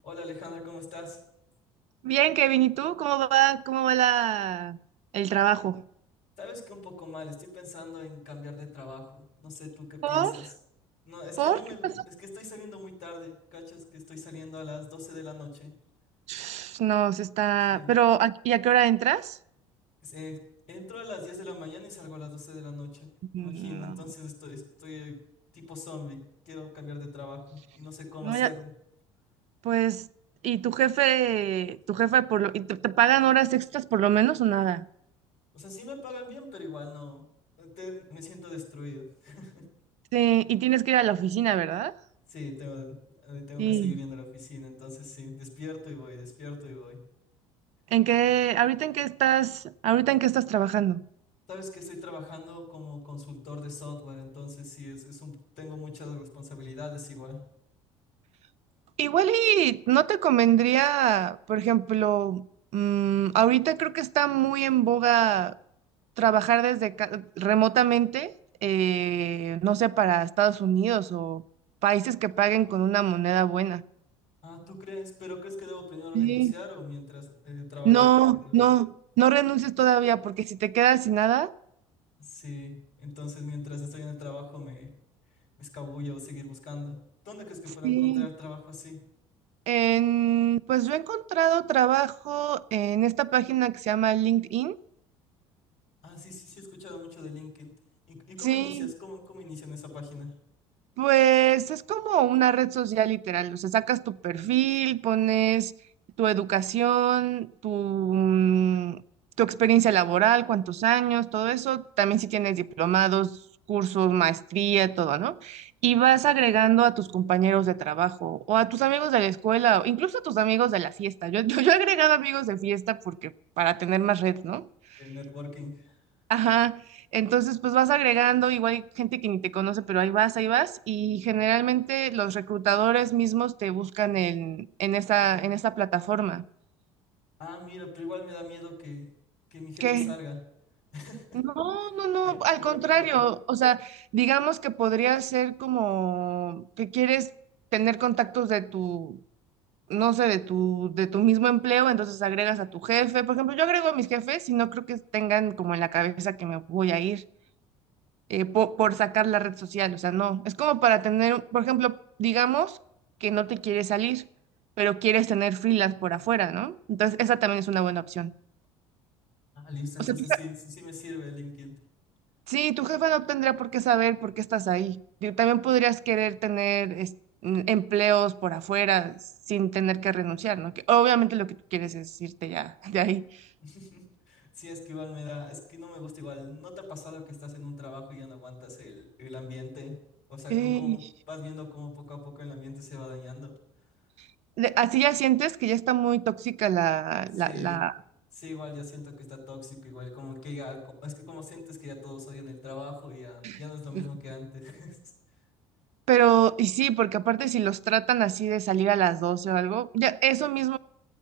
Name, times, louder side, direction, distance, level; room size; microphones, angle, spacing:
voice 1, 0.0-1.2 6.4-10.5 11.1-15.7 17.7-17.9 20.0-20.4 20.7-23.1 23.3-25.1 25.5-26.2 26.5-28.7 35.5-37.3 37.6-39.6 42.3-43.0 43.2-47.0 51.5-57.4 74.4-77.9 78.4-78.6 82.2-84.9 85.6-87.0 87.2-89.0 96.0-97.7 98.1-100.3 125.0-126.0 137.4-139.1 139.5-140.4 140.9-141.4 142.2-143.2 169.5-171.7 183.6-190.0 190.3-191.0 191.3-193.5 197.4-197.8 198.3-205.0, left 3 dB, 50° left, 5.7 m, -41 dB
voice 2, 2.0-4.8 5.1-5.8 10.0-10.4 11.4-11.9 16.3-19.4 23.3-24.0 28.2-28.5 29.6-30.0 30.4-34.9 40.1-42.0 43.6-43.9 47.9-51.1 59.0-62.4 62.7-65.5 66.2-68.3 68.6-71.4 71.8-73.8 76.1-76.5 77.8-81.5 87.8-88.3 89.7-94.8 98.4-98.9 101.0-105.7 106.2-109.0 109.4-113.4 113.7-124.7 126.3-136.4 139.8-140.2 141.3-147.3 147.7-149.2 149.9-157.2 158.3-162.8 163.2-164.3 164.8-168.3 170.0-170.2 172.5-177.1 177.4-179.2 179.5-183.3 190.5-191.0 194.6-197.9 203.4-203.6 203.9-204.0 206.1-210.8, right 11 dB, 45° right, 0.5 m, -24 dB
14.5 x 8.4 x 7.1 m
figure-of-eight pair, 60°, 15 cm